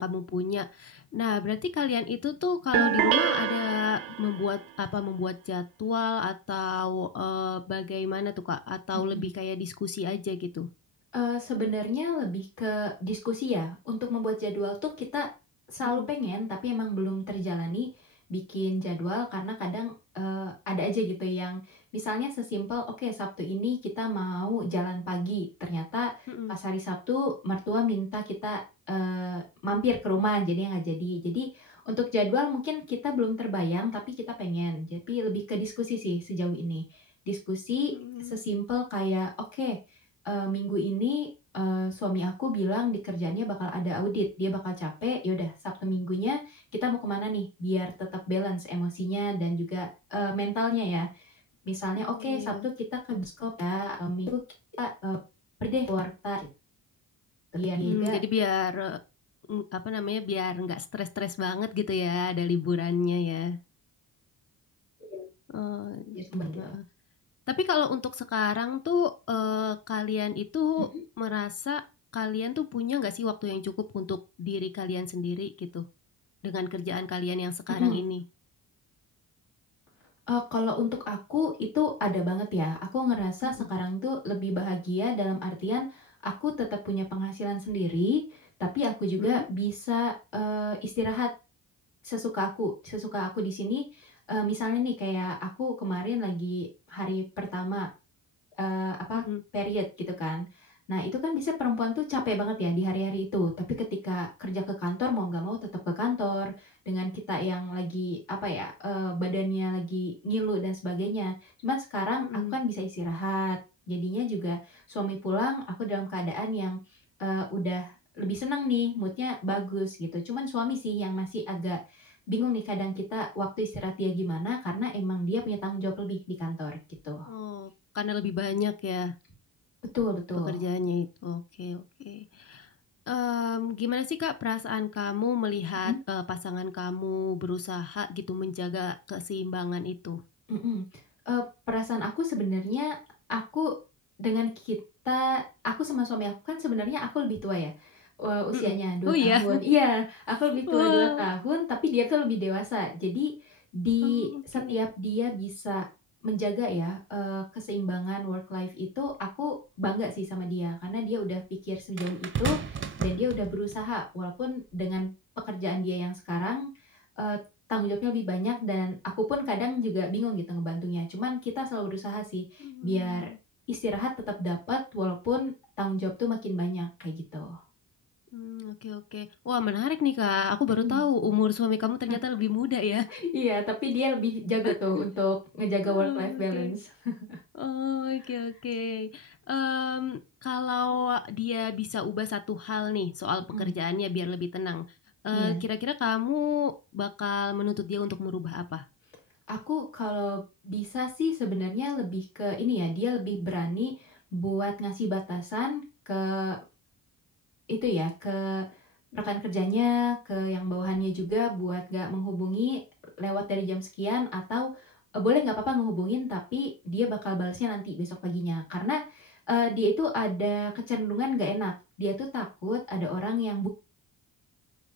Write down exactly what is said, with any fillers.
kamu punya. Nah, berarti kalian itu tuh kalau di rumah ada membuat apa, membuat jadwal atau, eee, bagaimana tuh, Kak? Atau Mhm. lebih kayak diskusi aja gitu? Eee, sebenarnya lebih ke diskusi ya. Untuk membuat jadwal tuh kita selalu Mhm. pengen, tapi emang belum terjalani bikin jadwal karena kadang, eee, ada aja gitu yang misalnya sesimpel, oke Sabtu ini kita mau jalan pagi, ternyata Mhm. pas hari Sabtu mertua minta kita, eee, mampir ke rumah jadinya nggak jadi. Jadi untuk jadwal mungkin kita belum terbayang, tapi kita pengen. Jadi lebih ke diskusi sih sejauh ini. Diskusi Mhm. sesimpel kayak, oke, Eee, minggu ini, eee, suami aku bilang di kerjaannya bakal ada audit, dia bakal capek, ya udah Sabtu Minggunya kita mau kemana nih biar tetap balance emosinya dan juga, eee, mentalnya ya. Misalnya, oke Iya. Sabtu kita ke bioskop ya, eee, Minggu kita, eee, pergi deh keluar kota. Iya Mmm, juga. jadi biar, eee, mmm, apa namanya, biar nggak stres-stres banget gitu ya, ada liburannya ya. Oh, Biar gitu, seimbang gitu. heeh. Tapi kalau untuk sekarang tuh, eee, kalian itu Mhm. merasa kalian tuh punya nggak sih waktu yang cukup untuk diri kalian sendiri gitu, dengan kerjaan kalian yang sekarang Mhm. ini? Eee, kalau untuk aku itu ada banget ya. Aku ngerasa Mhm. sekarang tuh lebih bahagia dalam artian aku tetap punya penghasilan sendiri, tapi aku juga Mhm. bisa, eee, istirahat sesuka aku. Sesuka aku di sini, eee, misalnya nih kayak aku kemarin lagi hari pertama, eee, apa, Mhm. period gitu kan. Nah itu kan biasanya perempuan tuh capek banget ya di hari-hari itu, tapi ketika kerja ke kantor mau nggak mau tetap ke kantor, dengan kita yang lagi apa ya, eee, badannya lagi ngilu dan sebagainya. Cuman sekarang aku Mhm. kan bisa istirahat, jadinya juga suami pulang aku dalam keadaan yang, eee, udah lebih seneng nih, mood-nya bagus gitu. Cuman suami sih yang masih agak bingung nih kadang kita waktu istirahat dia gimana, karena emang dia punya tanggung jawab lebih di kantor gitu. Oh, karena lebih banyak ya Betul betul. pekerjaannya itu, oke oke. Mmm, gimana sih, Kak, perasaan kamu melihat, Mhm. eee, pasangan kamu berusaha gitu menjaga keseimbangan itu? Mhm, eee, perasaan aku sebenarnya, aku dengan kita aku sama suami aku kan sebenarnya aku lebih tua ya, eee, Mhm. usianya dua Oh iya? tahun iya, aku lebih tua dua Wah. tahun, tapi dia tuh lebih dewasa. Jadi, di Oh, oke. setiap dia bisa menjaga ya, eee, keseimbangan work life itu, aku bangga sih sama dia, karena dia udah pikir sejauh itu dan dia udah berusaha, walaupun dengan pekerjaan dia yang sekarang, eee, tanggung jawabnya lebih banyak dan aku pun kadang juga bingung gitu ngebantunya. Cuman kita selalu berusaha sih biar Mmm. istirahat tetap dapat walaupun tanggung jawab tuh makin banyak, kayak gitu. Mmm, oke oke. Wah, menarik nih, Kak, aku baru tahu Mhm. umur suami kamu ternyata lebih muda ya. Iya, tapi dia lebih jago tuh untuk ngejaga work life Oh, oke. balance. Oh, oke oke. Mmm, kalau dia bisa ubah satu hal nih soal Mhm, pekerjaannya biar lebih tenang, eee, iya. kira-kira kamu bakal menuntut dia untuk merubah apa? Aku kalau bisa sih sebenarnya lebih ke ini ya, dia lebih berani buat ngasih batasan ke itu ya, ke rekan Mhm. kerjanya, ke yang bawahannya juga buat nggak menghubungi lewat dari jam sekian atau, eee, boleh nggak apa-apa ngehubungin tapi dia bakal balesnya nanti besok paginya. Karena, eee, dia itu ada kecenderungan nggak enak, dia tuh takut ada orang yang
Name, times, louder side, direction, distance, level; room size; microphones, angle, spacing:
voice 1, 0.0-10.7 15.8-16.1 26.3-26.6 37.9-38.4 51.9-52.7 57.8-59.0 59.5-63.6 65.5-66.2 66.5-66.8 67.6-70.9 71.2-71.8 72.1-75.9 76.4-78.2 83.4-83.7 89.2-89.4 99.1-99.4 112.2-112.6 127.3-129.1 130.5-132.7 133.1-140.2 148.5-148.8 149.1-149.6 150.7-151.3 154.0-154.8 172.6-173.4 178.3-183.0 184.6-185.0 185.8-186.7 187.6-194.8 195.2-198.8, left 7 dB, 35° left, 0.6 m, -30 dB
sound 1, 2.7-4.5, right 14 dB, 80° right, 0.5 m, -26 dB
voice 2, 8.9-9.3 11.1-15.3 15.7-17.9 18.3-36.8 37.3-37.9 38.3-39.8 40.2-41.3 41.5-47.9 48.3-51.1 51.7-54.4 54.8-55.2 55.6-56.5 57.5-58.2 65.1-65.3 66.1-66.7 70.8-71.0 77.8-78.1 80.3-88.2 88.6-91.3 92.0-97.9 98.6-99.2 99.5-100.5 100.9-105.6 105.9-113.6 113.9-116.8 117.2-126.8 127.0-127.3 129.9-130.6 135.8-136.0 140.5-140.8 141.3-143.0 143.3-143.8 144.2-155.8 156.2-161.4 161.7-165.1 165.5-166.7 167.2-167.4 167.7-173.3 173.7-177.6 180.8-181.0 182.1-182.2 183.1-187.4 193.5-193.7 195.3-195.6 199.5-206.6 207.7-208.7 209.1-212.8 213.2-223.7, left 2 dB, 65° left, 2.2 m, -30 dB
sound 2, 159.1-159.2 162.0-163.9 164.8-165.0, right 7 dB, 25° right, 0.5 m, -34 dB
5.0 x 3.1 x 2.6 m
hypercardioid pair, 50°, 45 cm